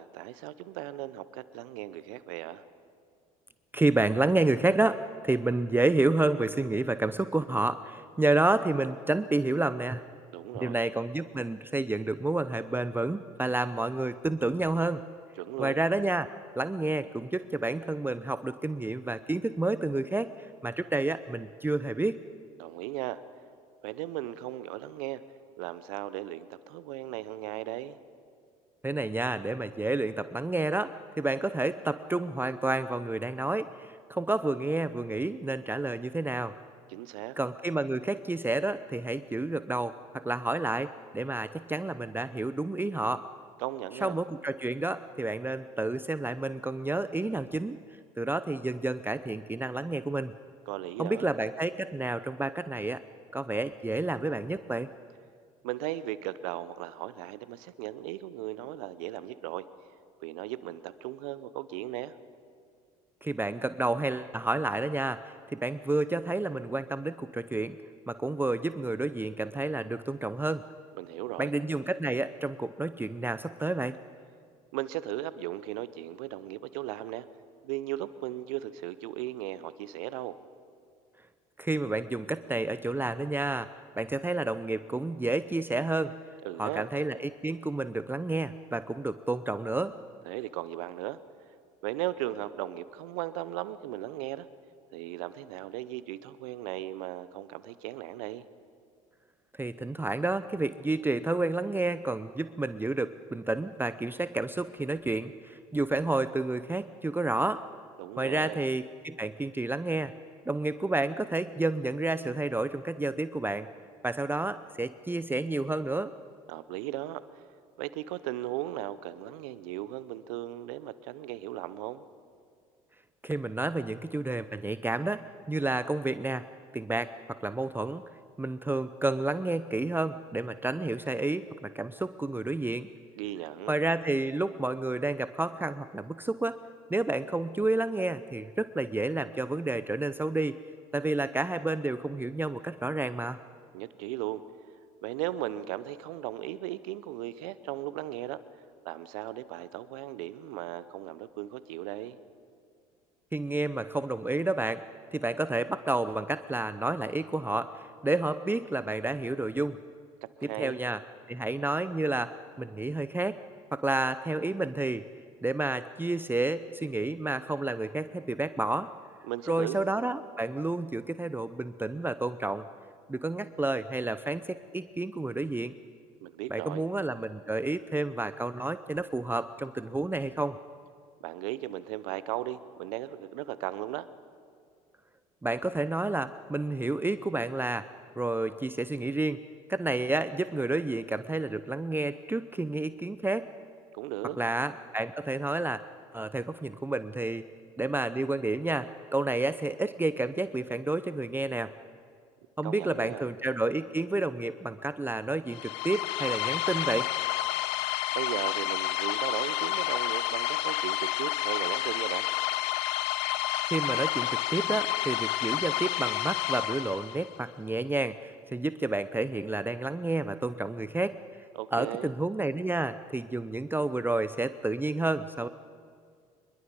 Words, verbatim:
tại sao chúng ta nên học cách lắng nghe người khác vậy ạ? Khi bạn lắng nghe người khác đó, thì mình dễ hiểu hơn về suy nghĩ và cảm xúc của họ. Nhờ đó thì mình tránh bị hiểu lầm nè. Đúng Điều rồi, này còn giúp mình xây dựng được mối quan hệ bền vững và làm mọi người tin tưởng nhau hơn. chuẩn Ngoài luôn. ra đó nha, lắng nghe cũng giúp cho bản thân mình học được kinh nghiệm và kiến thức mới từ người khác mà trước đây á mình chưa hề biết. Đồng ý nha. Vậy nếu mình không giỏi lắng nghe, làm sao để luyện tập thói quen này hàng ngày đấy? Thế này nha, để mà dễ luyện tập lắng nghe đó, thì bạn có thể tập trung hoàn toàn vào người đang nói, không có vừa nghe vừa nghĩ nên trả lời như thế nào. Chính xác, Còn khi mà người khác chia sẻ đó thì hãy giữ gật đầu hoặc là hỏi lại để mà chắc chắn là mình đã hiểu đúng ý họ. công nhận Sau nha. mỗi cuộc trò chuyện đó thì bạn nên tự xem lại mình còn nhớ ý nào chính, từ đó thì dần dần cải thiện kỹ năng lắng nghe của mình. Có lý Không biết đó. là bạn thấy cách nào trong ba cách này á có vẻ dễ làm với bạn nhất vậy? Mình thấy việc gật đầu hoặc là hỏi lại để mà xác nhận ý của người nói là dễ làm nhất rồi. Vì nó giúp mình tập trung hơn vào câu chuyện nè. Khi bạn gật đầu hay là hỏi lại đó nha, thì bạn vừa cho thấy là mình quan tâm đến cuộc trò chuyện mà cũng vừa giúp người đối diện cảm thấy là được tôn trọng hơn. Mình hiểu rồi. Bạn định dùng cách này á trong cuộc nói chuyện nào sắp tới vậy? Mình sẽ thử áp dụng khi nói chuyện với đồng nghiệp ở chỗ làm nè. Vì nhiều lúc mình chưa thực sự chú ý nghe họ chia sẻ đâu. Khi mà bạn dùng cách này ở chỗ làm đó nha, bạn sẽ thấy là đồng nghiệp cũng dễ chia sẻ hơn. Ừ Họ ha, cảm thấy là ý kiến của mình được lắng nghe và cũng được tôn trọng nữa. thế thì còn gì bằng nữa. Vậy nếu trường hợp đồng nghiệp không quan tâm lắm khi mình lắng nghe đó, thì làm thế nào để duy trì thói quen này mà không cảm thấy chán nản đây? Thì thỉnh thoảng đó, cái việc duy trì thói quen lắng nghe còn giúp mình giữ được bình tĩnh và kiểm soát cảm xúc khi nói chuyện, dù phản hồi từ người khác chưa có rõ. Đúng Ngoài ra nha, thì khi bạn kiên trì lắng nghe, đồng nghiệp của bạn có thể dần nhận ra sự thay đổi trong cách giao tiếp của bạn và sau đó sẽ chia sẻ nhiều hơn nữa. hợp lý đó. Vậy thì có tình huống nào cần lắng nghe nhiều hơn bình thường để mà tránh gây hiểu lầm không? Khi mình nói về những cái chủ đề mà nhạy cảm đó, như là công việc nè, tiền bạc hoặc là mâu thuẫn, mình thường cần lắng nghe kỹ hơn để mà tránh hiểu sai ý hoặc là cảm xúc của người đối diện. Ghi nhận, Ngoài ra thì lúc mọi người đang gặp khó khăn hoặc là bức xúc á, nếu bạn không chú ý lắng nghe thì rất là dễ làm cho vấn đề trở nên xấu đi, tại vì là cả hai bên đều không hiểu nhau một cách rõ ràng mà. nhất trí luôn. Vậy nếu mình cảm thấy không đồng ý với ý kiến của người khác trong lúc lắng nghe đó, làm sao để bày tỏ quan điểm mà không làm đối phương khó chịu đây? Khi nghe mà không đồng ý đó bạn, thì bạn có thể bắt đầu bằng cách là nói lại ý của họ để họ biết là bạn đã hiểu nội dung. Cách Tiếp theo hay, nha, thì hãy nói như là mình nghĩ hơi khác hoặc là theo ý mình thì để mà chia sẻ suy nghĩ mà không làm người khác thấy bị bác bỏ. mình sẽ Rồi sau thử. đó đó, bạn luôn giữ cái thái độ bình tĩnh và tôn trọng, đừng có ngắt lời hay là phán xét ý kiến của người đối diện. Mình biết Bạn có rồi. muốn á là mình gợi ý thêm vài câu nói cho nó phù hợp trong tình huống này hay không? Bạn gợi ý cho mình thêm vài câu đi, mình đang rất, rất là cần luôn đó. Bạn có thể nói là mình hiểu ý của bạn là rồi chia sẻ suy nghĩ riêng. Cách này á, giúp người đối diện cảm thấy là được lắng nghe trước khi nghe ý kiến khác. Cũng Hoặc được, là bạn có thể nói là ờ, theo góc nhìn của mình thì để mà nêu quan điểm nha. Câu này á, sẽ ít gây cảm giác bị phản đối cho người nghe nè. Không công biết là nhận bạn nha. thường trao đổi ý kiến với đồng nghiệp bằng cách là nói chuyện trực tiếp hay là nhắn tin vậy? Bây giờ thì mình thường trao đổi ý kiến với đồng nghiệp bằng cách nói chuyện trực tiếp hay là nhắn tin nha bạn. Khi mà nói chuyện trực tiếp đó thì việc giữ giao tiếp bằng mắt và biểu lộ nét mặt nhẹ nhàng sẽ giúp cho bạn thể hiện là đang lắng nghe và tôn trọng người khác. Ok, Ở cái tình huống này đó nha, thì dùng những câu vừa rồi sẽ tự nhiên hơn so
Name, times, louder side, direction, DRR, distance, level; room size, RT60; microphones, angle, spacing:
voice 1, 0.0-2.6 10.3-10.8 15.4-15.8 22.6-23.2 23.8-25.2 25.6-28.0 36.9-37.4 43.6-44.2 50.7-51.3 55.6-59.7 60.2-62.1 71.0-71.5 74.7-77.3 77.6-80.4 86.4-86.9 90.3-91.2 91.8-94.5 94.9-98.4 108.0-108.6 116.5-117.2 117.8-122.0 133.2-133.7 143.7-144.4 145.0-148.4 148.8-152.2 160.2-160.8 169.2-169.8 176.2-176.8 181.2-184.1 193.9-194.4 202.6-203.2 208.1-212.3 221.5-222.1, right 15 dB, 70° right, 16 dB, 0.8 m, -36 dB
voice 2, 3.7-10.0 10.6-15.0 15.6-16.3 16.6-22.2 28.8-30.9 31.2-36.5 37.4-43.3 44.0-47.8 48.2-50.3 51.0-53.0 53.3-54.9 63.2-67.8 68.1-70.6 71.4-74.0 81.6-83.7 84.0-86.1 86.6-89.9 99.6-107.6 108.2-110.1 110.5-113.7 114.0-116.1 123.2-126.5 126.7-128.0 128.4-132.9 133.7-136.6 136.9-140.6 140.9-143.4 153.3-154.8 155.1-159.8 160.4-161.0 161.3-163.4 163.7-165.0 165.4-168.9 169.5-172.7 173.1-175.7 176.5-180.6 185.4-187.8 188.2-189.4 189.7-193.5 194.4-195.8 196.1-197.4 197.8-201.7 202.6-207.1 213.6-221.2 221.7-225.5, right 2 dB, 10° right, 12 dB, 0.7 m, -30 dB
sound 1, 205.5-217.4, left 15 dB, 65° left, 0.7 m, -30 dB
24.0 x 22.0 x 5.4 m, 2.1 s
hypercardioid pair, 65°, 18 cm